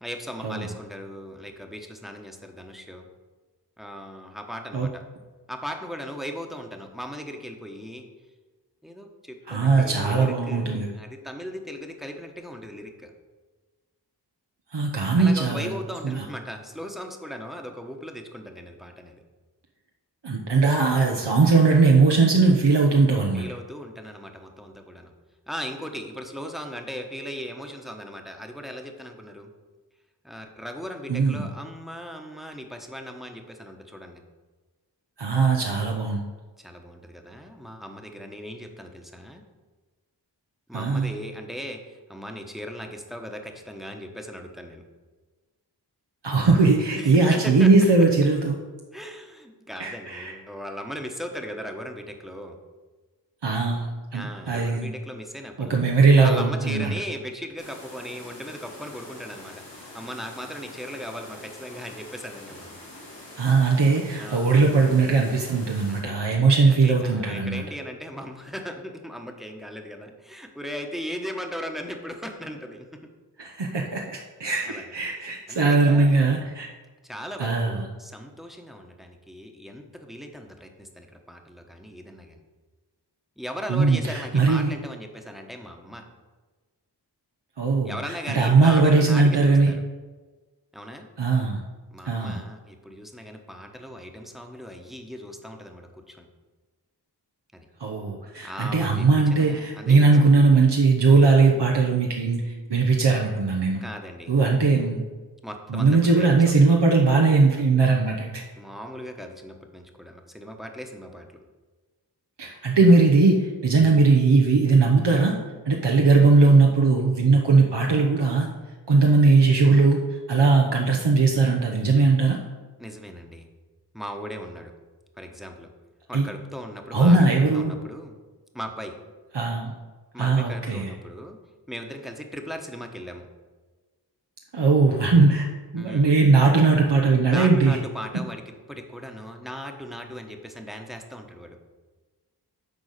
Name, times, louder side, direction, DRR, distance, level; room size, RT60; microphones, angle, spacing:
voice 1, 0.0-3.1 3.8-5.0 5.5-8.0 8.8-13.1 15.2-19.2 23.3-25.1 25.5-29.5 30.2-34.2 36.6-39.4 40.7-44.8 46.9-47.7 48.9-52.6 54.1-55.9 56.2-62.8 64.2-64.6 65.9-73.1 74.7-74.8 75.5-76.2 77.0-82.4 83.4-86.0 87.8-89.8 90.7-91.1 91.9-96.3 97.5-97.7 98.4-100.3 103.8-104.3 104.8-104.9 105.4-106.6 108.5-111.4 122.8-123.5 123.9-124.7 125.2-125.7 126.1-128.2 128.5-129.0 130.1-131.4 131.7-133.3 135.8-136.1 137.3-141.6, equal, ahead, 3 dB, 1.1 m, -38 dB
voice 2, 9.5-10.9 14.7-15.7 16.0-16.2 20.2-23.4 31.1-31.5 35.2-36.2 40.7-41.1 46.2-48.6 49.8-50.3 53.4-54.9 55.6-56.9 63.4-67.6 73.4-74.0 74.4-76.7 77.4-77.9 83.7-84.7 87.6-89.7 91.2-91.6 92.0-92.4 97.8-103.8 104.3-105.0 105.7-108.4 112.4-115.3 115.7-118.5 118.9-120.0 120.3-122.4 126.1-126.3 126.9-127.7 129.3-129.7 130.2-130.9 134.5-135.5 135.7-137.8, right 3 dB, 75° right, 0 dB, 0.9 m, -19 dB
sound 1, 57.6-66.0, left 1 dB, 85° left, 2.9 m, -44 dB
9.9 x 4.1 x 6.6 m, 1.3 s
wide cardioid pair, 50°, 42 cm